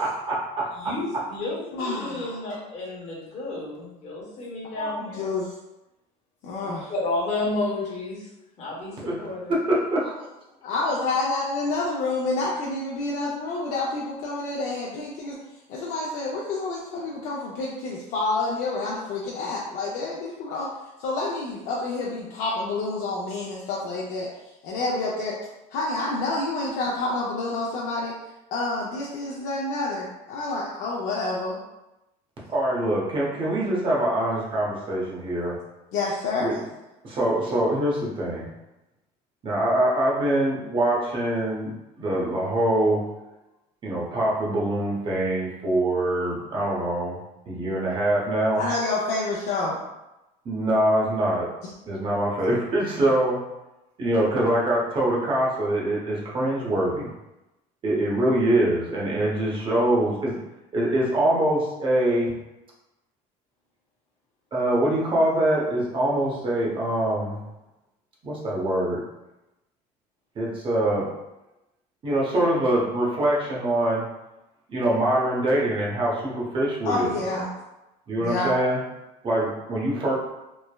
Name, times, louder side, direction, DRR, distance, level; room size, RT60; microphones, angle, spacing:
voice 1, 0.0-0.9 9.0-10.3 32.5-35.6 36.4-36.6 37.0-38.5 39.4-41.7 42.0-43.1 43.8-47.2 47.5-48.6 50.4-51.5 51.9-53.4 54.0-57.1 57.8-60.4 60.7-62.3 64.5-67.4 68.2-69.0 70.4-71.1 72.0-74.0 74.7-77.1 78.1-78.8 79.2-80.1, right 1 dB, 30° right, -4 dB, 0.8 m, -24 dB
voice 2, 0.7-5.3 6.6-8.3 8.6-9.6, left 2 dB, 45° left, -6 dB, 1.0 m, -31 dB
voice 3, 1.7-2.4 4.8-5.5 6.4-6.9 10.6-15.4 15.7-20.7 21.0-24.3 24.6-25.4 25.7-28.1 28.5-31.6 35.9-36.5 48.5-49.8 76.9-77.5 78.2-78.5, left 3 dB, 70° left, -3 dB, 0.5 m, -28 dB
3.2 x 2.1 x 2.2 m, 0.95 s
cardioid pair, 135°, 16 cm